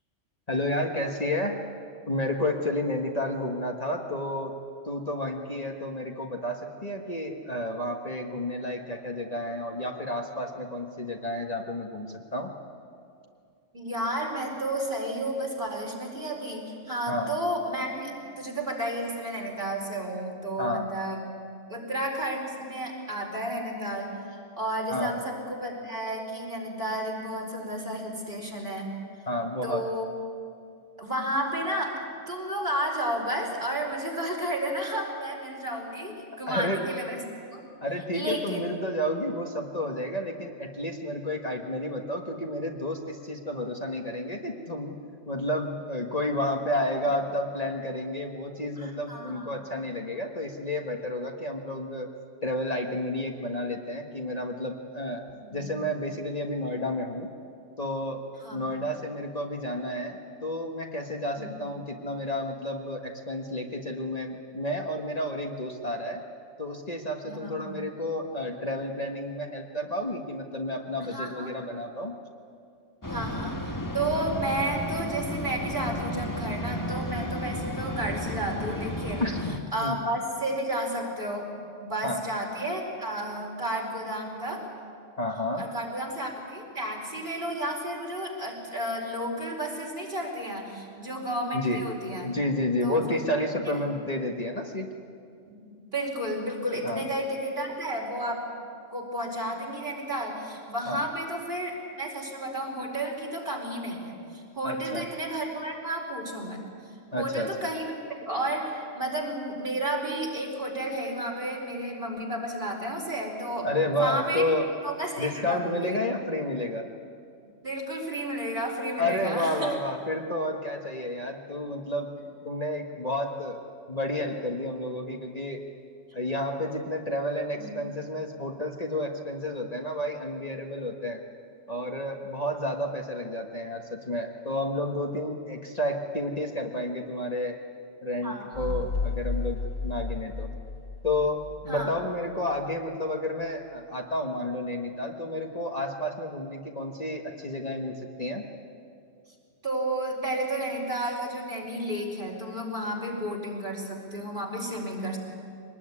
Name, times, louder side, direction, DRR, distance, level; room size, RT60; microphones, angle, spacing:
voice 1, 0.5-1.6 2.1-4.6 4.8-12.5 17.1-17.3 20.6-20.9 24.9-25.2 29.3-29.8 36.5-36.9 37.8-44.9 45.3-52.1 52.4-55.2 55.5-57.3 57.8-58.2 58.5-66.2 66.6-72.2 79.2-79.5 79.8-80.0 82.0-82.3 85.2-85.6 91.5-91.8 92.2-94.9 96.8-97.0 100.9-101.0 104.6-105.1 107.1-107.7 113.6-114.7 115.2-116.9 119.0-122.1 122.4-125.6 126.1-131.2 131.7-137.6 138.0-140.5 141.0-148.4, left 1 dB, 35° left, 1 dB, 1.6 m, -31 dB
voice 2, 13.7-21.2 21.7-24.1 24.6-28.9 29.6-30.1 31.0-32.0 32.3-37.2 37.5-37.6 38.1-38.7 48.8-49.6 55.3-55.7 58.4-58.7 61.3-61.6 67.3-67.7 71.0-71.5 73.1-79.3 79.7-81.5 81.8-84.6 85.6-92.3 92.8-93.2 93.7-93.9 95.6-98.4 98.9-106.7 107.2-113.7 114.0-114.4 114.8-116.0 117.6-119.7 122.2-122.3 127.6-127.8 138.2-138.8 141.7-141.9 149.6-155.2, right 1 dB, 45° right, -1 dB, 5.0 m, -32 dB
sound 1, 73.0-79.6, equal, 15° left, 1.4 m, -33 dB
sound 2, 138.5-141.9, left 4 dB, 50° left, 2.7 m, -32 dB
24.0 x 19.5 x 9.8 m, 2.4 s
omnidirectional pair, 1.2 m